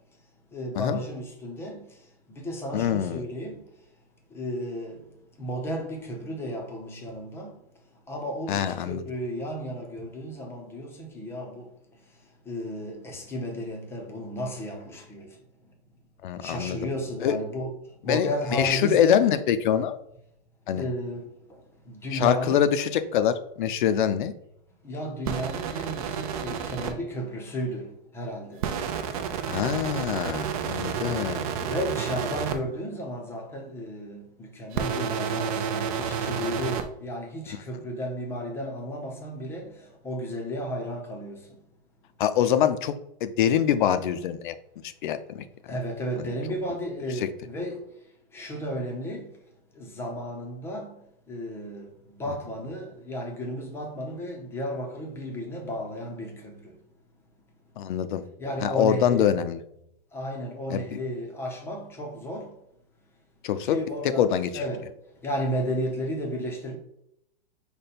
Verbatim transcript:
e, barajın üstünde. Bir de sana şunu söyleyeyim. E, modern bir köprü de yapılmış yanında. Ama o He, köprüyü yan yana gördüğün zaman diyorsun ki ya bu e, eski medeniyetler bunu nasıl yapmış diyorsun. Hı, Şaşırıyorsun yani bu Beni modern meşhur halimizde eden ne peki ona? e, Hani dünyanın şarkılara düşecek kadar meşhur eden ne? ya dünyanın en büyük köprüsüydü herhalde. Ha, anladım. Ve dışarıdan gördüğün zaman zaten e, mükemmel bir yani hiç köprüden, mimariden anlamasan bile o güzelliğe hayran kalıyorsun. Ha, o zaman çok derin bir vadi üzerine yapılmış bir yer demek yani. Evet evet Hani derin bir çok vadi e, yüksekti. ve şu da önemli zamanında e, Batman'ı yani günümüz Batman'ı ve Diyarbakır'ı birbirine bağlayan bir köprü. Anladım. Yani Ha, o oradan da nehri önemli. aynen o Ha, bir- nehri aşmak çok zor çok zor. ki Bir tek oradan oradan evet geçebiliyor. yani medeniyetleri de birleştirip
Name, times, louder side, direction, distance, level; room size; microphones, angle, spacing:
voice 1, 0.5-1.8 2.3-3.6 4.3-5.0 5.4-7.5 8.1-11.7 12.5-15.3 16.4-17.7 18.0-19.2 20.7-21.3 22.0-22.7 24.8-28.6 31.1-31.3 31.6-39.7 40.0-41.4 45.7-47.8 48.3-49.2 49.8-50.9 51.3-51.9 52.2-56.6 58.4-59.3 60.1-62.5 63.6-64.3 64.5-64.9 65.2-66.8, equal, 10° left, 0.6 m, -33 dB
voice 2, 2.7-3.2 8.5-9.0 16.2-16.8 17.2-17.4 18.1-18.3 18.6-20.0 20.7-20.8 22.1-24.3 29.5-31.4 42.2-42.9 43.2-44.6 45.0-45.4 46.2-46.3 57.8-58.2 58.6-59.6 60.7-61.0 63.4-63.8 64.2-64.5, left 9 dB, 60° left, 0.5 m, -24 dB
sound 1, 25.3-26.9 28.6-32.6 34.7-36.8, right 7 dB, 40° right, 0.5 m, -30 dB
5.2 x 2.2 x 4.2 m
hypercardioid pair, 150°, 29 cm